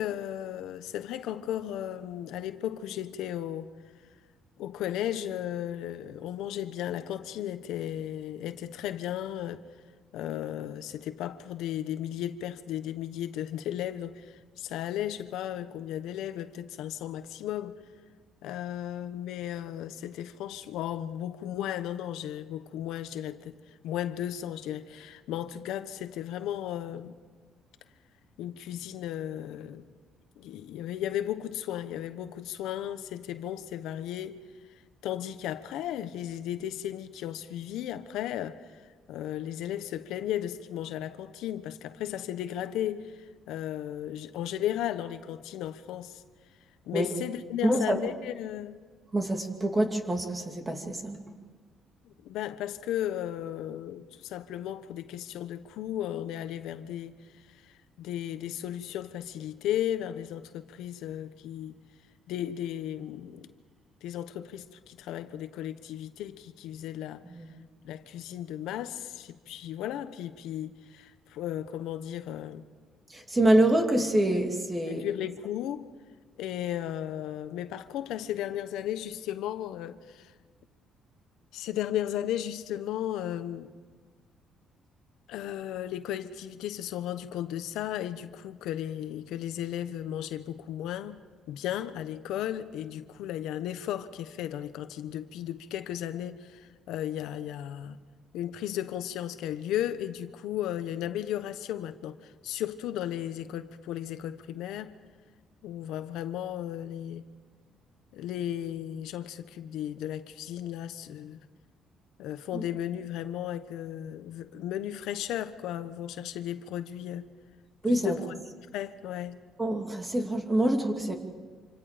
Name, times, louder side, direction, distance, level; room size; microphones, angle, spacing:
voice 1, 0.0-3.7 4.6-9.6 10.1-17.8 18.4-27.2 28.4-29.9 30.4-34.4 35.0-46.2 46.8-48.8 52.2-57.2 57.5-61.8 62.3-63.5 64.0-67.2 67.8-72.6 74.9-75.9 76.4-80.3 81.5-83.7 85.3-98.0 98.3-104.9 105.6-107.3 108.1-111.4 112.2-117.3 117.9-118.3 118.7-119.4, left 11 dB, 85° left, 1.1 m, -35 dB
voice 2, 47.6-48.0 49.1-51.2 67.2-67.6 73.1-75.0 117.8-118.2 119.6-121.1, right 1 dB, 15° right, 2.8 m, -26 dB
27.0 x 26.5 x 5.2 m
cardioid pair, 140°, 0 cm